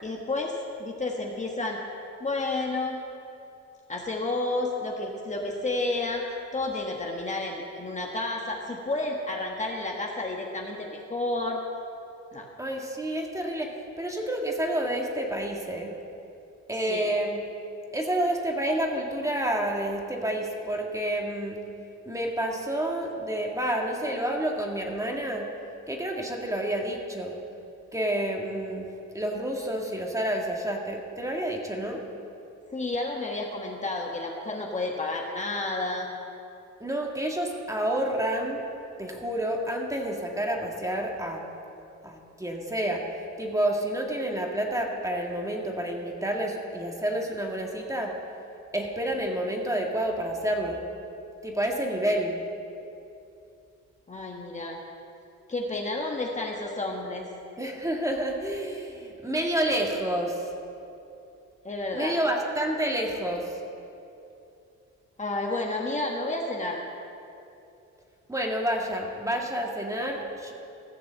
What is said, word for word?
Y después, viste, se empiezan, bueno, hace vos, lo que, lo que sea, todo tiene que terminar en, en una casa. Si pueden arrancar en la casa directamente mejor. No. Ay, sí, es terrible. Pero yo creo que es algo de este país, ¿eh? eh sí. Es algo de este país, la cultura de este país, porque me pasó de, va, no sé, lo hablo con mi hermana, que creo que ya te lo había dicho, que mmm, los rusos y los árabes allá, te, te lo había dicho, ¿no? Sí, algo me habías comentado, que la mujer no puede pagar nada. No, que ellos ahorran, te juro, antes de sacar a pasear a, a quien sea. Tipo, si no tienen la plata para el momento, para invitarles y hacerles una buena cita, esperan el momento adecuado para hacerlo. Tipo, a ese nivel. Ay, mira, qué pena, ¿dónde están esos hombres? Medio lejos. Es verdad. Medio bastante lejos. Ay, bueno, amiga, me voy a cenar. Bueno, vaya, vaya a cenar.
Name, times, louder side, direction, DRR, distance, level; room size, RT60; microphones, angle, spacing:
voice 1, 0.0-1.8 2.2-3.0 3.9-6.2 6.5-11.6 12.3-12.5 16.9-17.0 32.7-36.1 54.1-54.8 55.5-57.3 61.6-62.2 65.2-66.8, left 2 dB, 25° left, 0 dB, 1.3 m, -31 dB
voice 2, 12.6-13.7 14.0-15.9 16.7-17.4 17.9-21.6 22.0-25.5 25.9-27.3 27.9-28.9 29.1-32.0 36.8-38.6 39.0-41.4 42.0-43.0 43.4-48.1 48.7-50.8 51.4-52.4 57.6-60.5 61.9-63.5 68.3-70.5, right 1 dB, 10° right, 0 dB, 1.7 m, -29 dB
15.5 x 6.0 x 7.5 m, 2.7 s
cardioid pair, 90°, 30 cm